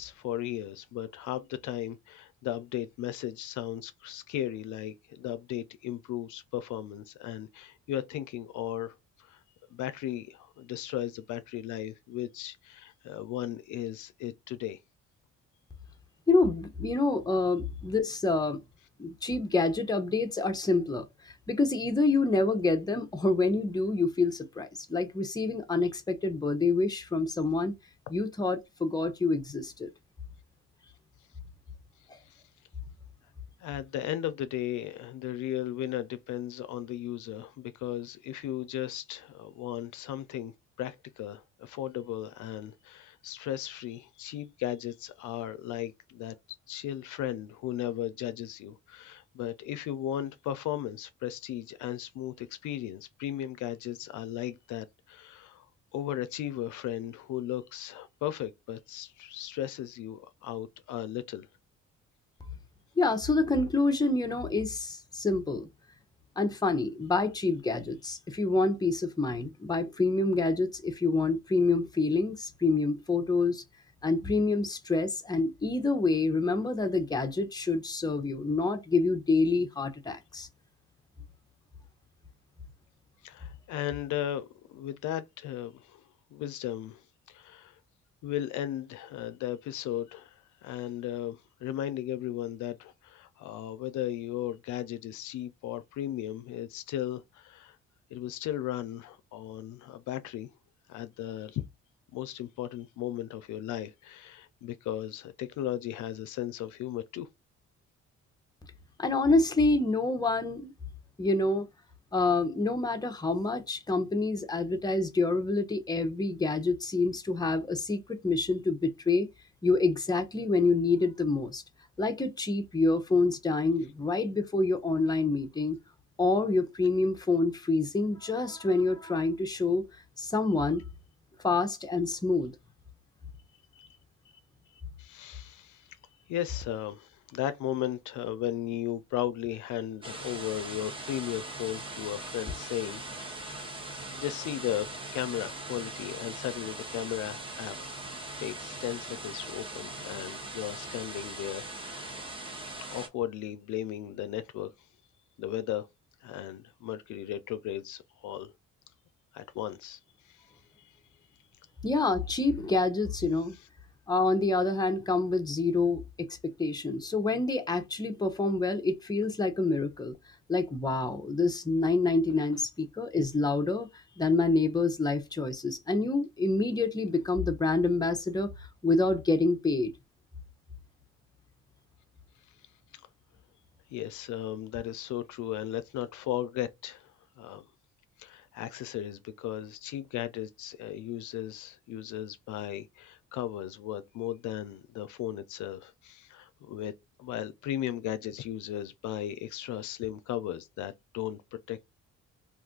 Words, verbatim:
for years, but half the time the update message sounds scary, like the update improves performance, and you are thinking, or battery destroys the battery life, which uh, one is it today? You know, you know, uh, this uh, cheap gadget updates are simpler because either you never get them or when you do, you feel surprised, like receiving unexpected birthday wish from someone you thought forgot you existed. At the end of the day, the real winner depends on the user because if you just uh, want something practical, affordable, and stress free, cheap gadgets are like that chill friend who never judges you. But if you want performance, prestige, and smooth experience, premium gadgets are like that overachiever friend who looks perfect but st- stresses you out a little. Yeah, so the conclusion, you know, is simple and funny. Buy cheap gadgets if you want peace of mind. Buy premium gadgets if you want premium feelings, premium photos, and premium stress. And either way, remember that the gadget should serve you, not give you daily heart attacks. And uh, with that uh, wisdom, we'll end uh, the episode and uh, reminding everyone that uh, whether your gadget is cheap or premium, it's still it will still run on a battery at the most important moment of your life because technology has a sense of humor too. And honestly, no one, you know, um, no matter how much companies advertise durability, every gadget seems to have a secret mission to betray you exactly when you need it the most. Like your cheap earphones dying right before your online meeting, or your premium phone freezing just when you're trying to show someone fast and smooth. Yes, uh, that moment uh, when you proudly hand over your premium phone to a friend saying, just see the camera quality, and suddenly the camera app takes ten seconds to open, and you're standing there awkwardly blaming the network, the weather, and Mercury retrogrades all at once. Yeah, cheap gadgets, you know, uh, on the other hand, come with zero expectations. So when they actually perform well, it feels like a miracle. Like, wow, this nine ninety-nine speaker is louder than my neighbor's life choices. And you immediately become the brand ambassador without getting paid. Yes, um, that is so true. And let's not forget um, accessories because cheap gadgets uh, uses users buy covers worth more than the phone itself. With while premium gadgets users buy extra slim covers that don't protect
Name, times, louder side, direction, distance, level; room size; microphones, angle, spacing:
voice 1, 0.0-9.4 9.7-14.8 32.3-32.4 33.6-46.3 46.7-55.7 55.9-61.5 83.2-86.0 86.3-87.8 88.2-97.8 98.1-100.5 100.9-101.7 102.1-107.3 133.8-133.9 135.0-136.0 136.3-143.7 144.1-147.7 148.4-152.2 152.9-154.7 155.4-155.9 156.2-158.5 159.3-160.0 160.3-160.4 183.9-187.7 188.2-196.9 197.2-201.8, left 12 dB, 80° left, 0.5 m, -36 dB
voice 2, 16.3-18.6 19.0-27.7 28.1-29.9 63.0-65.7 66.4-73.6 74.0-80.5 109.0-110.7 111.2-111.7 112.1-119.3 119.6-121.6 122.0-125.8 126.2-130.8 131.4-132.6 161.8-163.6 164.1-170.1 170.5-179.9, left 3 dB, 15° left, 0.7 m, -27 dB
sound 1, 140.0-153.1, right 2 dB, 15° right, 0.9 m, -41 dB
2.5 x 2.4 x 3.6 m
cardioid pair, 90°, 30 cm